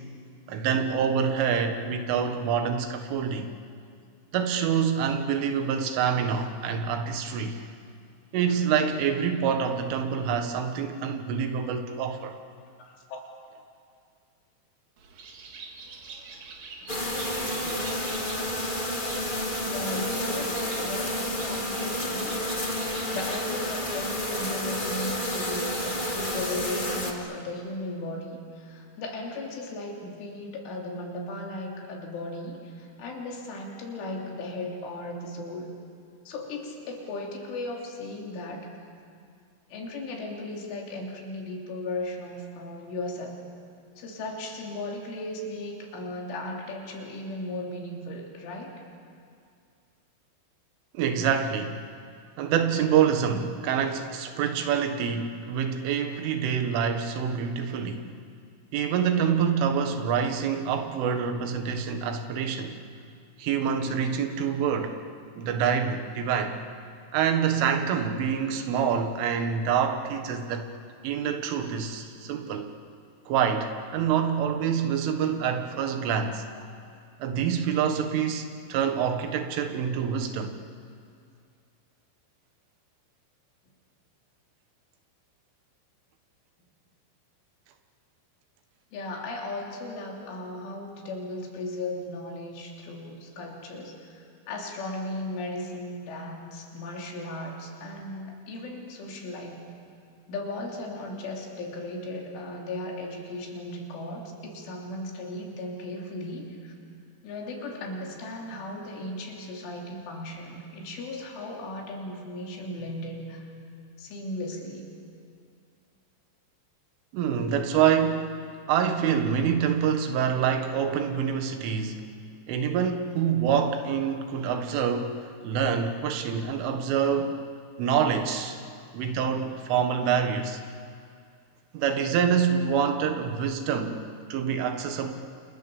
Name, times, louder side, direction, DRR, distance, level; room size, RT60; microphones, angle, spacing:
voice 1, 0.5-3.5 4.3-7.7 8.3-12.4 50.9-51.8 52.4-58.1 58.7-62.8 63.4-65.0 65.4-66.6 67.1-70.7 71.0-72.7 73.3-76.4 77.2-80.6 117.1-118.4 118.7-122.1 122.5-127.4 127.8-128.6 128.9-130.6 131.7-134.0 134.3-135.1, right 7 dB, 85° right, 6 dB, 4.1 m, -26 dB
voice 2, 12.8-13.2 16.8-17.1 19.6-22.4 23.1-35.7 36.3-38.8 39.7-43.4 44.0-48.7 88.9-99.7 100.3-106.7 107.2-113.5 114.0-114.9 118.6-118.7, left 1 dB, 80° left, 0 dB, 5.8 m, -36 dB
Bird, 15.0-24.7, right 4 dB, 55° right, 3.4 m, -45 dB
sound 1, 16.9-27.1, left 1 dB, 65° left, 0.5 m, -30 dB
28.0 x 27.5 x 7.2 m, 2.3 s
omnidirectional pair, 5.5 m